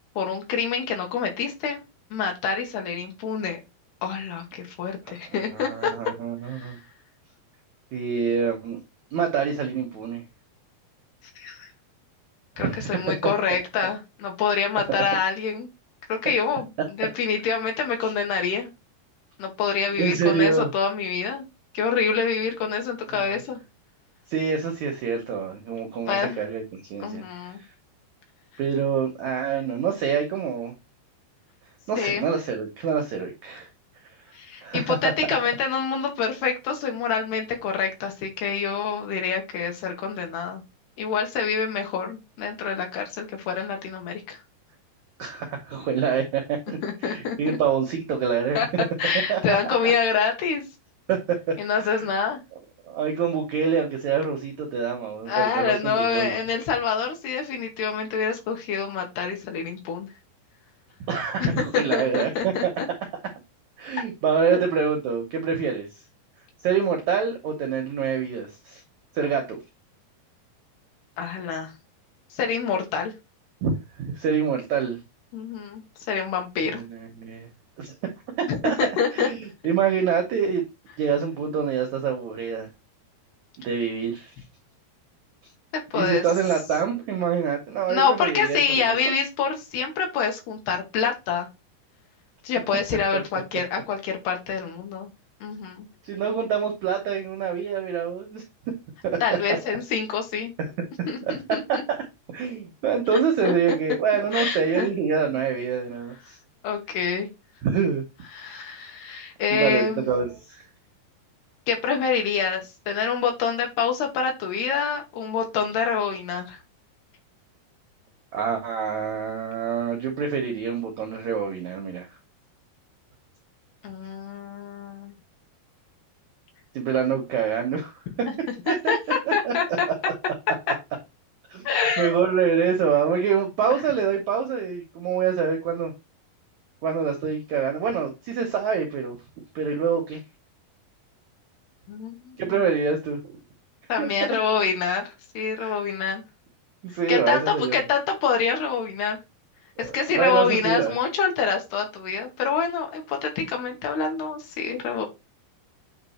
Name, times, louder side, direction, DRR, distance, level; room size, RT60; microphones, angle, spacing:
voice 1, 0.2-1.8 2.1-3.6 4.0-5.9 6.5-6.7 11.4-11.7 12.6-15.7 16.1-16.7 17.0-18.7 19.4-21.5 21.7-23.6 26.1-26.4 27.0-27.6 32.0-32.2 34.3-40.6 41.0-44.4 46.8-47.6 48.5-48.7 49.0-50.6 51.6-52.4 55.3-60.1 61.4-62.9 64.5-64.6 71.2-71.7 72.3-73.1 75.3-76.8 78.5-79.3 85.7-86.2 87.9-91.5 92.4-95.1 95.4-95.9 99.2-100.5 101.1-101.8 103.4-103.8 104.3-104.9 106.6-107.3 108.3-110.0 111.7-116.6 123.8-125.1 128.7-129.9 131.6-132.2 141.9-142.6 143.9-146.2 147.1-149.2 149.8-155.0, left 6 dB, 70° left, 3 dB, 3.4 m, -26 dB
voice 2, 5.5-6.8 7.9-8.8 9.1-10.2 12.6-13.1 16.2-16.3 18.0-18.1 20.0-20.7 23.2-23.4 24.3-27.2 28.6-30.7 31.9-33.7 34.6-35.0 45.2-46.4 46.7-48.8 49.3-49.9 51.1-51.2 51.8-52.0 52.9-56.3 61.1-62.7 63.8-65.9 66.6-68.8 69.1-69.6 73.6-75.0 76.7-77.5 77.8-77.9 78.4-78.8 79.1-80.6 81.0-82.7 83.6-84.3 85.9-89.0 93.1-93.2 96.0-98.4 99.0-99.2 100.6-100.7 101.0-101.1 101.7-101.8 102.3-106.4 107.6-108.0 109.5-110.6 118.3-122.1 126.7-127.9 128.7-128.9 129.3-129.5 131.5-131.7 132.0-135.9 136.8-139.2 139.5-140.2 142.4-143.3 144.0-144.1 145.6-145.7 146.8-147.8 149.8-150.9, right 7 dB, 80° right, 4 dB, 1.7 m, -26 dB
8.8 x 3.2 x 4.2 m, 0.24 s
omnidirectional pair, 4.9 m